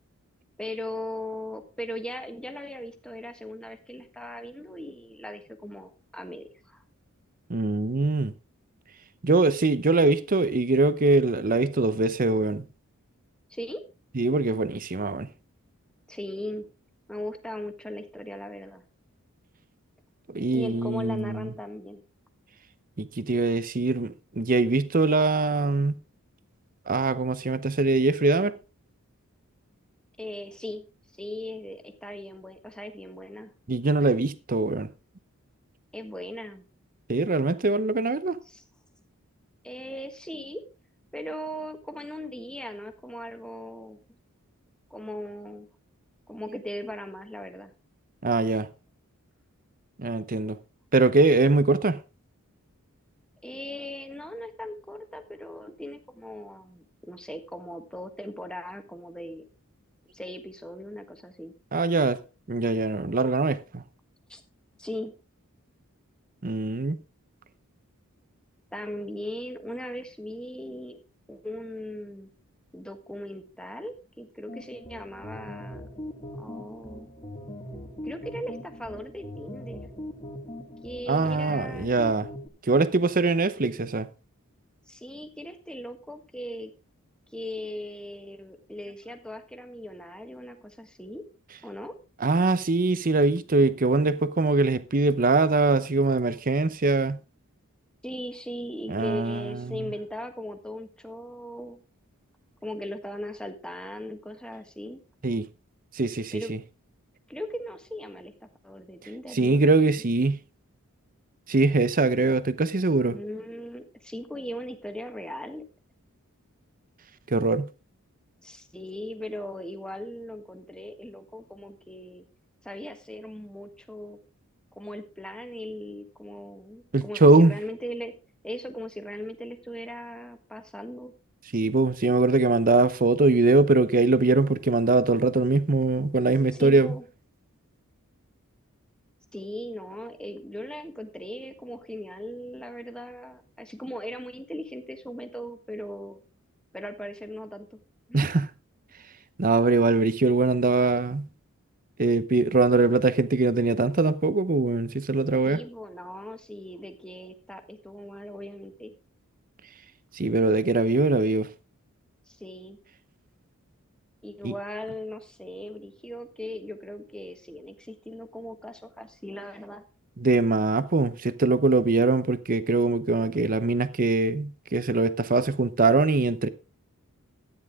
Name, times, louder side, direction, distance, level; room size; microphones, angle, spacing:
voice 1, 0.6-6.8 12.1-12.2 13.5-13.8 16.1-16.7 17.1-18.8 20.5-22.0 30.2-30.9 31.2-33.5 35.9-36.6 38.4-38.6 39.6-40.7 41.1-44.0 44.9-45.7 46.3-47.7 53.4-59.5 60.1-61.5 64.3-64.4 64.8-65.2 68.7-71.0 71.3-72.3 72.7-75.8 76.4-77.1 78.0-79.8 80.8-81.9 84.9-86.7 87.3-91.2 91.6-91.9 98.0-101.8 102.6-105.0 106.3-106.5 107.3-110.0 113.1-115.7 118.4-122.2 122.6-124.2 124.7-128.1 128.4-131.1 136.5-137.0 139.3-146.2 146.7-147.8 148.1-148.3 155.4-158.9 162.3-162.8 164.2-169.9, left 1 dB, 5° left, 1.5 m, -38 dB
voice 2, 7.5-8.3 9.2-12.6 14.2-15.3 20.3-21.5 23.0-25.9 26.9-28.5 33.7-34.9 37.1-38.4 48.2-48.7 50.0-50.6 50.9-52.0 61.7-62.2 62.5-63.8 66.4-67.0 81.1-82.3 82.7-84.1 92.2-97.2 98.9-99.8 105.2-105.4 106.0-106.6 109.3-110.4 111.5-113.2 117.3-117.7 126.9-127.5 131.5-136.9 148.1-148.5 149.4-151.3 152.0-155.6 160.2-161.5 164.4-164.5 170.2-176.5, right 3 dB, 40° right, 0.8 m, -22 dB
sound 1, 74.5-82.5, left 1 dB, 25° left, 2.6 m, -40 dB
13.5 x 9.9 x 3.6 m
head